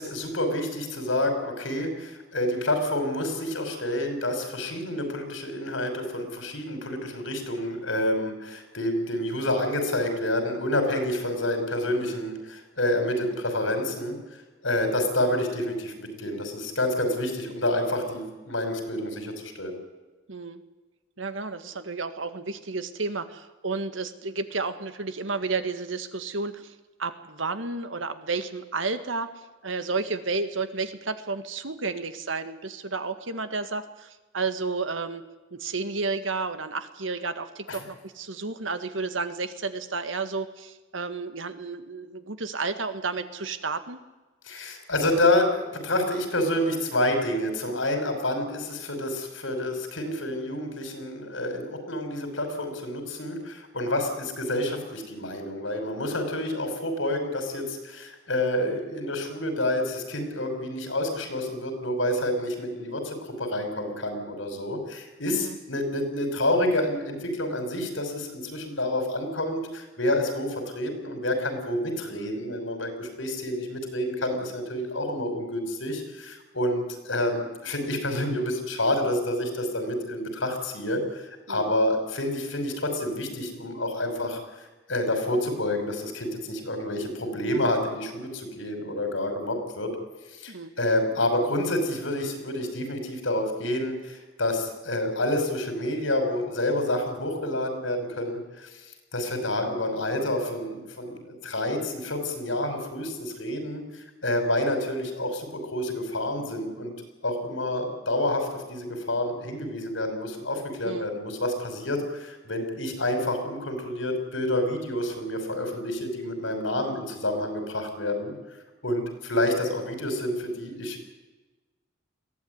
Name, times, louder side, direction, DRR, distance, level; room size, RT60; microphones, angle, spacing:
voice 1, 0.0-14.2 14.6-19.8 37.7-37.8 44.4-84.4 84.9-89.9 90.3-98.8 99.1-106.9 107.2-118.3 118.8-121.0, left 1 dB, 80° left, 6 dB, 5.8 m, -28 dB
voice 2, 20.3-20.6 21.2-26.7 27.0-29.3 29.6-35.2 35.5-44.0 65.3-65.6 81.5-81.7 90.5-90.7 110.8-111.1, right 4 dB, 80° right, 10 dB, 1.8 m, -31 dB
22.0 x 16.0 x 9.8 m, 1.2 s
head